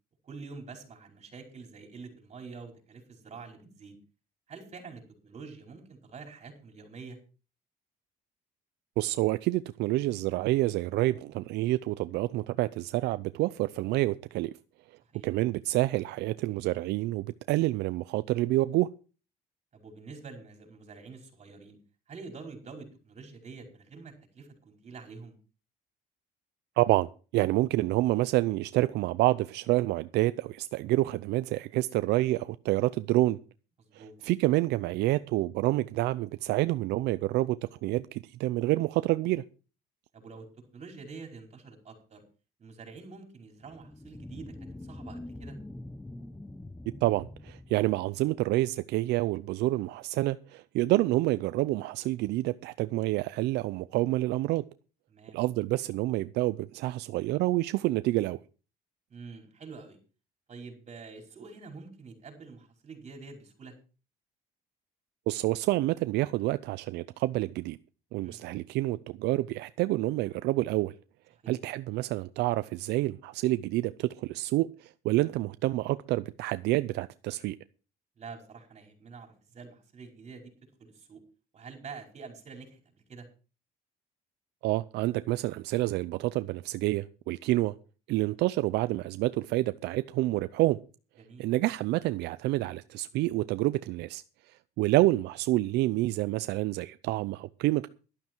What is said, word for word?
وكل يوم بسمع عن مشاكل زي قلة المية وتكاليف الزراعة اللي بتزيد. هل فعلا التكنولوجيا ممكن تغير حياتهم اليومية؟ بص هو أكيد التكنولوجيا الزراعية زي الري بالتنقيط وتطبيقات متابعة الزرع بتوفر في المية والتكاليف، صحيح. وكمان بتسهل حياة المزارعين وبتقلل من المخاطر اللي بيواجهوها. طب وبالنسبة للمز- للمزارعين الصغيرين، هل يقدروا يبدأوا بالتكنولوجيا ديت من غير ما التكلفة تكون تقيلة عليهم؟ طبعا يعني ممكن إن هم مثلا يشتركوا مع بعض في شراء المعدات أو يستأجروا خدمات زي أجهزة الري أو الطيارات الدرون. مظبوط. في كمان جمعيات وبرامج دعم بتساعدهم إن هم يجربوا تقنيات جديدة من غير مخاطرة كبيرة. طب ولو التكنولوجيا ديت انتشرت أكتر، المزارعين ممكن يزرعوا محاصيل جديدة كانت صعبة قبل كده؟ أكيد طبعًا، يعني مع أنظمة الري الذكية والبذور المحسنة يقدروا إن هم يجربوا محاصيل جديدة بتحتاج مياه أقل أو مقاومة للأمراض، تمام. الأفضل بس إن هم يبدأوا بمساحة صغيرة ويشوفوا النتيجة الأول. إمم، حلو أوي. طيب آه، السوق هنا ممكن يتقبل المحاصيل الجديدة ديّة بسهولة؟ بُص هو السوق عامةً بياخد وقت عشان يتقبل الجديد، إمم، والمستهلكين والتجار بيحتاجوا إن هم يجربوا الأول. هل صحيح. تحب مثلًا تعرف إزاي المحاصيل الجديدة بتدخل السوق والّا أنت مهتم أكتر بالتحديات بتاعة التسويق؟ لا بصراحة أنا يهمني أعرف إزاي المحاصيل الجديدة دي بتدخل السوق، وهل بقى في أمثلة نجحت قبل كده؟ آه، عندك مثلًا أمثلة زي البطاطا البنفسجية والكينوا اللي انتشروا بعد ما أثبتوا الفايدة بتاعتهم وربحهم. جميل. النجاح عامةً بيعتمد على التسويق وتجربة الناس، ولو المحصول ليه ميزة مثلًا زي طعم أو قيمة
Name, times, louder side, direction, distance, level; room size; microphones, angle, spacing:
voice 1, 0.2-4.0 4.5-7.2 15.0-15.3 19.7-21.8 22.1-25.4 33.9-34.2 40.1-40.5 40.7-42.2 42.6-45.6 55.1-55.4 59.1-60.0 60.5-63.7 68.2-68.4 71.3-71.6 78.2-80.5 80.8-81.2 81.5-83.3 91.2-91.5, right 4 dB, 40° right, 5.1 m, -47 dB
voice 2, 9.0-14.5 15.2-18.9 26.8-33.4 33.9-39.4 47.0-54.6 55.3-58.4 65.3-67.8 68.1-70.9 71.5-77.6 84.6-87.7 88.1-90.8 91.4-97.9, right 17 dB, 80° right, 0.5 m, -28 dB
sound 1, 43.6-48.6, left 1 dB, 10° left, 0.7 m, -45 dB
12.0 x 12.0 x 4.5 m
cardioid pair, 110°, 17 cm